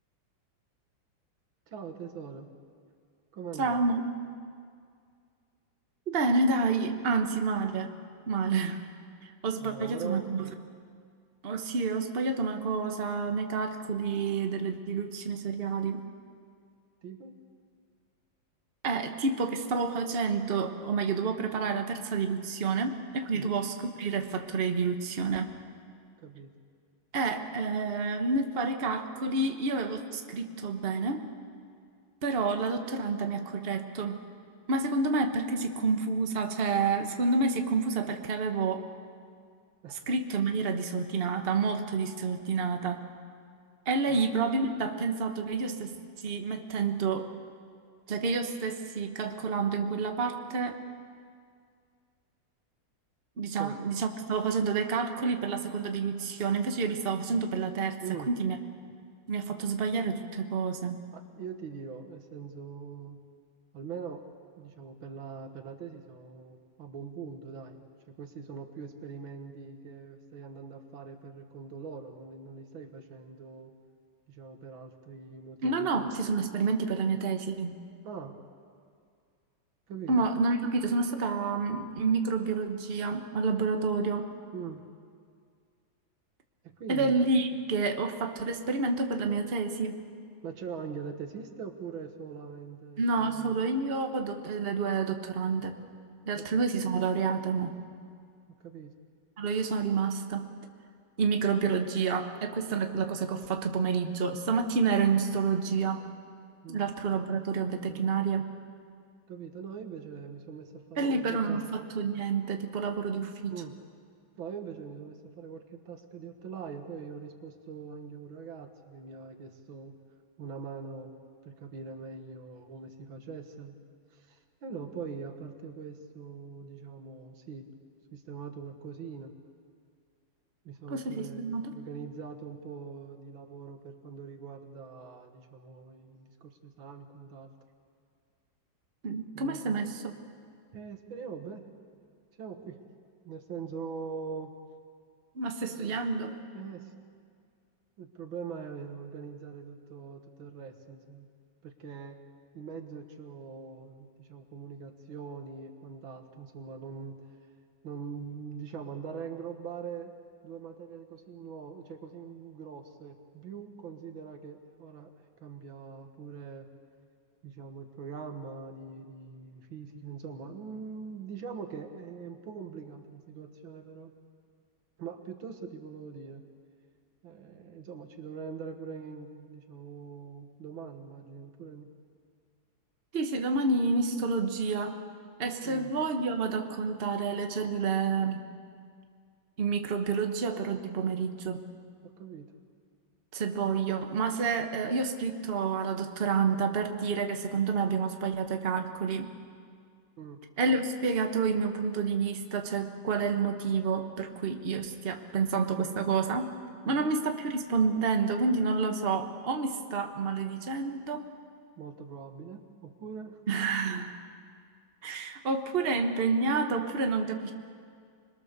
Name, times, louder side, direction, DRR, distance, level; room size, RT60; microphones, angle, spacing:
voice 1, 1.7-2.5 3.3-4.0 9.6-10.3 17.0-17.3 23.3-23.6 26.2-26.5 39.8-40.0 44.1-44.2 53.6-53.7 58.0-58.3 61.1-63.2 63.7-64.3 64.6-73.7 74.3-76.1 78.0-78.4 79.9-80.3 83.7-83.9 84.5-84.9 86.6-87.2 90.4-93.7 96.4-96.6 98.5-98.9 106.6-106.9 107.9-108.1 109.3-111.6 113.5-113.8 114.4-120.0 120.4-121.1 121.5-123.8 124.1-127.7 128.1-129.3 130.7-137.5 139.3-139.8 140.7-141.7 142.4-142.8 143.2-144.6 145.7-146.0 146.5-146.9 148.0-151.3 151.6-152.2 152.5-157.2 157.8-160.1 160.4-165.1 165.4-166.7 167.4-174.1 175.0-176.5 177.2-181.9 185.6-185.9 192.0-192.5 200.2-200.4 206.9-207.1 211.8-213.4, right 6 dB, 90° right, 6 dB, 2.2 m, -42 dB
voice 2, 3.6-4.0 6.1-7.9 8.3-8.8 9.2-10.5 11.4-16.0 18.8-25.5 27.1-31.3 32.2-34.2 34.7-38.9 39.9-43.1 43.8-47.3 48.1-50.8 53.4-58.0 58.3-58.5 59.3-61.0 75.6-77.8 80.1-84.2 86.9-90.0 93.0-95.7 96.2-97.8 99.4-100.5 101.2-106.1 106.7-108.4 111.0-113.6 130.9-131.7 139.0-140.1 145.3-146.4 183.1-185.0 185.4-188.4 189.6-191.7 193.3-199.4 200.6-206.5 206.8-211.3 213.5-214.2 215.0-217.5, right 4 dB, 35° right, 5 dB, 1.3 m, -29 dB
26.5 x 21.0 x 6.8 m, 2.2 s
omnidirectional pair, 2.1 m